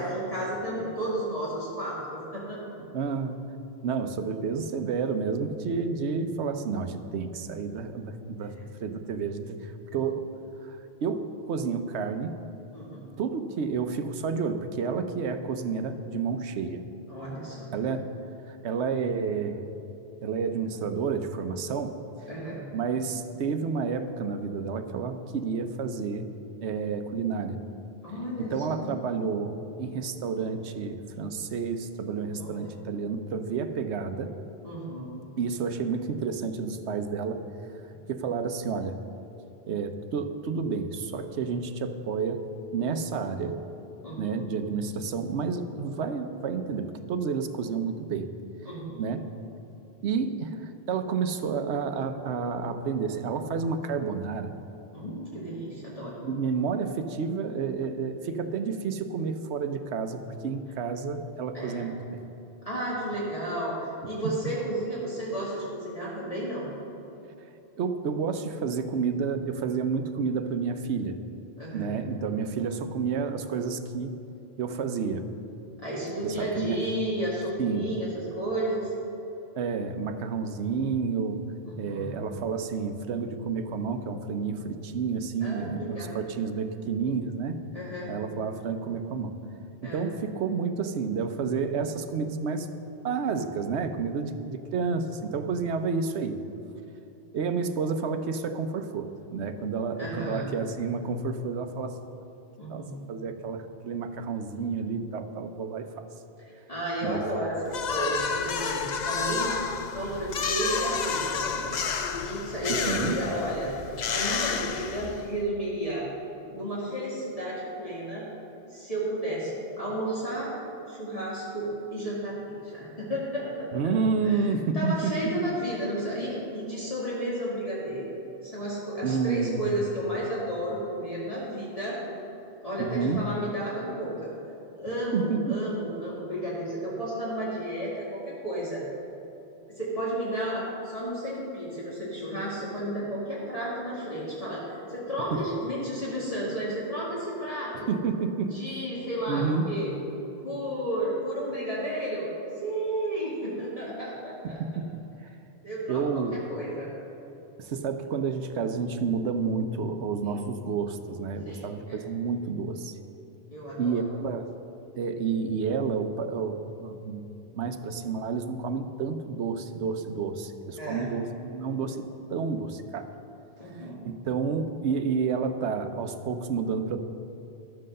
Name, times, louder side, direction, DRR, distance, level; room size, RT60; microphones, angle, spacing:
voice 1, 0.0-2.6 8.4-8.6 12.7-13.0 17.1-17.7 22.3-22.6 28.0-28.9 32.4-32.7 34.6-35.1 44.0-44.4 48.6-49.0 54.9-56.2 61.5-61.9 62.6-66.7 71.6-71.9 75.8-78.9 81.6-82.1 85.4-86.2 87.7-88.1 89.8-90.1 100.0-100.5 102.6-102.9 106.7-109.5 109.9-111.8 112.2-113.7 114.1-116.1 116.5-118.3 118.7-119.5 119.8-120.5 120.9-122.4 122.6-123.9 124.2-124.4 124.7-128.1 128.4-132.0 132.6-134.3 134.8-138.8 139.7-147.9 148.5-149.9 150.4-152.3 152.6-154.6 155.6-156.9 160.2-160.4 161.5-162.0 163.5-164.0 170.8-171.1 173.6-174.0, right 1 dB, 35° left, -8 dB, 2.2 m, -32 dB
voice 2, 2.9-3.5 3.8-8.5 8.8-10.3 10.6-12.3 13.2-16.8 17.7-18.1 18.5-19.6 20.2-22.0 22.7-26.3 26.6-27.6 28.4-34.3 35.4-37.4 38.1-39.0 39.7-42.5 42.7-43.6 44.2-48.3 49.0-49.2 50.0-54.5 56.2-62.2 67.8-71.2 71.7-74.2 74.6-75.3 76.2-76.8 77.6-77.9 79.6-81.4 81.8-87.6 88.1-89.4 89.8-92.7 93.0-96.4 97.3-102.0 102.7-106.1 107.0-107.3 112.7-113.2 123.7-125.3 129.0-129.7 132.8-133.3 135.1-135.6 145.3-145.4 147.9-148.6 149.3-149.8 154.6-155.0 155.9-156.4 157.6-162.9 163.8-164.5 165.0-167.3 167.5-172.0 172.3-173.1 174.0-177.0, right 5 dB, 90° right, 8 dB, 1.0 m, -30 dB
sound 1, 107.7-115.4, left 6 dB, 50° left, 0.6 m, -30 dB
12.5 x 7.7 x 6.5 m, 2.9 s
omnidirectional pair, 1.1 m